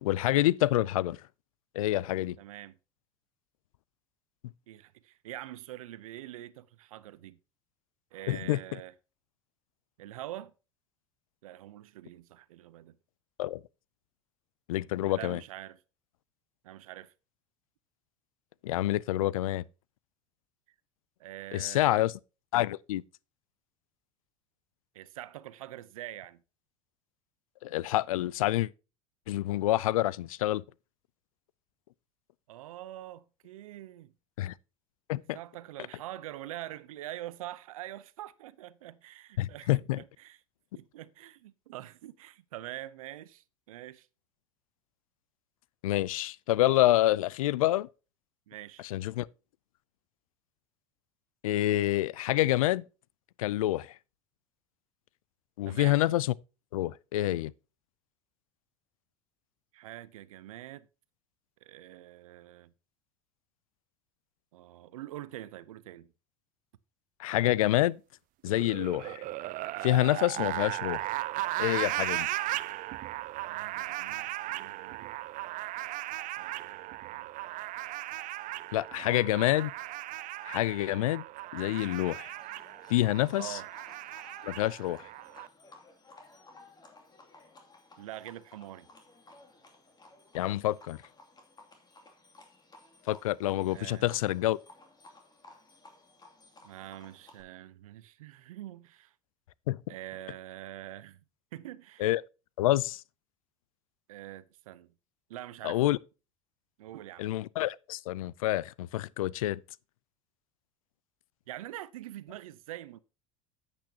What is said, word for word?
والحاجة دي بتاكل الحجر، إيه هي الحاجة دي؟ تمام. إيه الح إيه يا عم السؤال اللي بإيه اللي إيه تاكل الحجر دي؟ آآ الهوا؟ لأ الهوا ما لوش رجلين صح، إيه الغباء ده؟ غلط. ليك تجربة لأ كمان. مش عارف، لأ مش عارفها. يا عم ليك تجربة كمان. الساعة يا آآ اسطى، الساعة الجديد. هي الساعة بتاكل حجر إزاي يعني؟ الح الساعة دي مش بيكون جواها حجر عشان تشتغل؟ آه أوكي. الساعة بتاكل الحجر ولها رجل أيوه صح، أيوه صح. تمام ماشي، ماشي. ماشي، طب يالّا الأخير بقى ماشي. عشان نشوف م آآ حاجة جماد كان لوح. وفيها تمام. نَفَس وما بتروح، إيه هي؟ حاجة جماد آآ آه قُل قُله تاني طيب، قُله تاني. حاجة جماد زي اللوح، فيها نَفَس وما فيهاش روح، إيه هي الحاجة دي؟ لأ، حاجة جماد حاجة جماد زي اللوح، فيها نَفَس آه. ما فيهاش روح. لأ غِلب حماري. يا عم فكّر. فكّر لو ما جاوبتش آآ هتخسر الجولة. ما مش مش آآ إيه، خلاص؟ آآ استنى، لأ مش عارفها. أقول؟ قُل يا عم. المنفاخ يا اسطى، المنفاخ، منفاخ الكاوتشات. يعني أنا هتيجي في دماغي إزاي ما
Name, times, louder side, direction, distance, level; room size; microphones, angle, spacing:
voice 1, 0.0-1.2 1.7-2.4 8.3-8.6 13.4-13.6 14.7-15.4 18.6-19.6 21.5-22.1 22.5-23.0 27.6-28.7 29.3-30.6 34.4-34.5 35.1-35.4 39.4-40.0 45.8-47.9 48.8-49.3 51.4-52.8 53.4-53.9 55.6-56.3 56.7-57.5 67.2-68.0 68.4-69.2 69.8-71.1 71.6-72.3 78.7-79.7 80.4-81.2 81.5-82.3 82.9-83.6 84.4-85.1 90.3-91.0 93.1-94.6 99.7-99.8 102.0-102.2 102.6-103.0 105.6-106.0 107.2-109.6, left 15 dB, 85° left, 0.4 m, -27 dB
voice 2, 2.4-2.8 4.7-7.4 8.1-8.9 10.0-10.5 11.4-13.0 15.1-15.8 16.6-17.1 21.2-22.0 24.9-26.4 32.5-34.1 35.3-40.4 40.7-44.1 48.5-48.8 55.7-56.0 59.7-60.9 61.6-62.7 64.5-66.1 73.5-75.2 76.4-77.3 79.0-79.2 83.4-83.7 88.0-88.9 93.7-94.4 96.6-99.1 99.9-101.2 101.5-102.1 104.1-104.9 105.3-105.8 106.8-107.3 111.5-113.0, right 14 dB, 85° right, 0.7 m, -45 dB
sound 1, 68.5-85.5, right 17 dB, 50° right, 0.5 m, -37 dB
Livestock farm animals working animals, 81.9-97.4, left 2 dB, 25° left, 2.6 m, -57 dB
10.5 x 8.8 x 2.8 m
hypercardioid pair, 90°, 17 cm